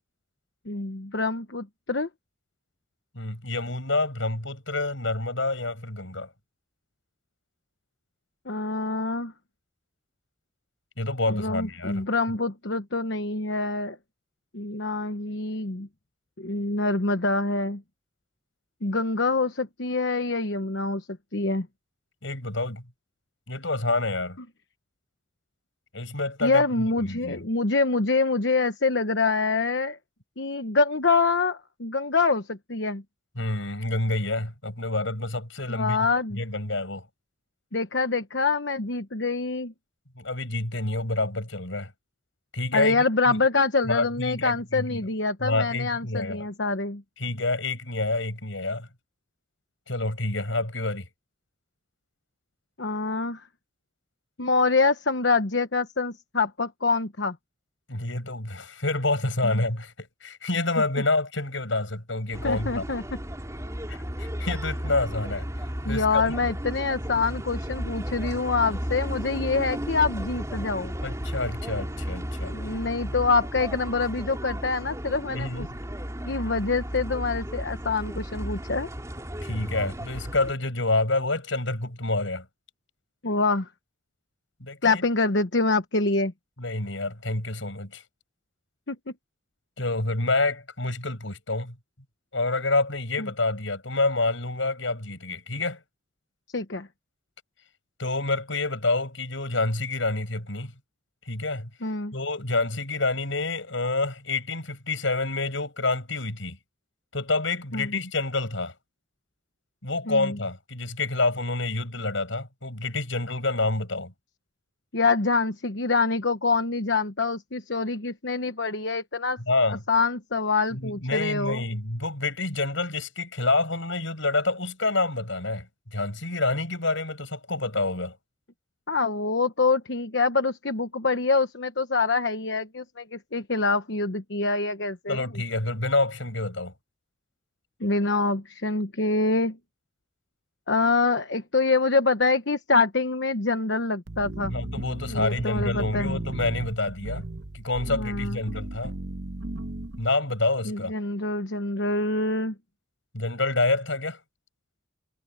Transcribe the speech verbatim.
हम्म, ब्रह्मपुत्र। हम्म, यमुना, ब्रह्मपुत्र, नर्मदा या फिर गंगा। आ, ये तो बहुत आसान है यार। ब्रह्म ब्रह्मपुत्र तो नहीं है, ना ही नर्मदा है। गंगा हो सकती है या यमुना हो सकती है। एक बताओ। ये तो आसान है यार। इसमें इतना यार टाइम नहीं लगना मुझे चाहिए। मुझे मुझे मुझे ऐसे लग रहा है कि गंगा, गंगा हो सकती है। हम्म, गंगा ही है। अपने भारत में सबसे लंबी जो वाह, नदी है गंगा है वो। देखा देखा, मैं जीत गई। अभी जीते नहीं हो, बराबर चल रहा है। ठीक है, अरे यार, एक। बराबर कहाँ चल रहा है, हाँ तुमने ठीक एक है, आंसर एक नहीं नहीं दिया था, हाँ मैंने एक नहीं आंसर दिए आया। हैं सारे। ठीक है, एक नहीं आया, एक नहीं आया। चलो ठीक है, आपकी बारी। आ, मौर्य साम्राज्य का संस्थापक कौन था। ये तो फिर बहुत आसान है। ये तो मैं बिना ऑप्शन के बता सकता हूँ कि कौन था। ये तो इतना आसान है। तो इसका यार, मैं इतने आसान क्वेश्चन पूछ रही हूँ आपसे, मुझे ये है कि आप जीत जाओ। अच्छा अच्छा अच्छा अच्छा। नहीं तो आपका एक नंबर अभी जो कटा है ना, सिर्फ मैंने हम्म, उसकी वजह से तुम्हारे से आसान क्वेश्चन पूछा है। ठीक है, तो इसका तो जो जवाब है वो है चंद्रगुप्त मौर्य। वाह, देखिए। क्लैपिंग कर देती हूँ मैं आपके लिए। नहीं नहीं यार, थैंक यू सो मच। चलो फिर मैं एक मुश्किल पूछता हूँ। और अगर आपने ये बता दिया तो मैं मान लूंगा कि आप जीत गए, ठीक है। ठीक है। तो मेरे को ये बताओ कि जो झांसी की रानी थी अपनी, ठीक है। हम्म। तो झांसी की रानी ने एटीन फिफ्टी सेवन में जो क्रांति हुई थी, तो तब एक हम्म। ब्रिटिश जनरल था। वो कौन हम्म। था कि जिसके खिलाफ उन्होंने युद्ध लड़ा था? वो ब्रिटिश जनरल का नाम बताओ। यार, झांसी की रानी को कौन नहीं जानता, उसकी स्टोरी किसने नहीं पढ़ी है, इतना हाँ। आसान सवाल पूछ नहीं रहे हो। नहीं, वो ब्रिटिश जनरल जिसके खिलाफ उन्होंने युद्ध लड़ा था उसका नाम बताना है। झांसी की रानी के बारे में तो सबको पता होगा। हाँ, वो तो ठीक है, पर उसकी बुक पढ़ी है, उसमें तो सारा है ही है कि उसने किसके खिलाफ युद्ध किया या कैसे। चलो ठीक है, फिर बिना ऑप्शन के बताओ। बिना ऑप्शन के। आ, एक तो ये मुझे पता है कि स्टार्टिंग में जनरल लगता था। हाँ, तो वो तो ये सारे तो मुझे जनरल पता होंगे, वो तो है। मैंने बता दिया कि कौन सा ब्रिटिश जनरल था। नाम बताओ उसका। General general. जनरल डायर था क्या?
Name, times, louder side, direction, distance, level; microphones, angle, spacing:
voice 1, 0.7-2.1 8.5-9.3 11.3-14.0 14.5-15.9 16.4-17.8 18.8-21.7 26.4-30.0 30.4-33.0 35.7-36.4 37.7-39.7 42.7-47.0 52.8-53.4 54.4-57.4 59.4-59.6 62.4-63.0 65.8-71.0 72.5-75.6 76.2-78.9 83.2-83.7 84.8-86.3 88.9-89.0 93.2-93.3 96.5-96.9 101.8-102.1 107.7-107.9 110.1-110.4 114.9-119.4 119.9-121.6 128.9-135.3 137.8-139.6 140.7-144.5 145.1-146.2 147.9-148.6 150.6-152.5, left 3 dB, 70° left, 1.1 m, -25 dB
voice 2, 3.1-6.3 11.0-12.1 22.2-22.8 23.5-24.4 25.9-27.5 33.4-37.0 40.2-41.9 42.5-43.4 43.9-45.0 45.4-46.5 47.2-48.9 49.9-51.1 57.9-62.8 63.9-65.4 65.9-66.3 71.0-72.6 75.3-75.7 79.4-82.4 84.6-85.0 86.6-88.0 89.8-91.7 92.3-95.8 98.0-100.7 101.3-101.7 102.1-106.6 107.1-108.7 109.8-114.1 119.5-119.8 120.7-125.7 125.9-128.2 135.1-136.7 144.5-147.2 147.5-148.9 150.0-150.9 153.1-154.2, left 2 dB, 85° left, 6.2 m, -28 dB
sound 1, 62.3-80.5, equal, 15° right, 4.3 m, -34 dB
sound 2, 144.1-150.1, right 2 dB, 60° right, 0.9 m, -35 dB
head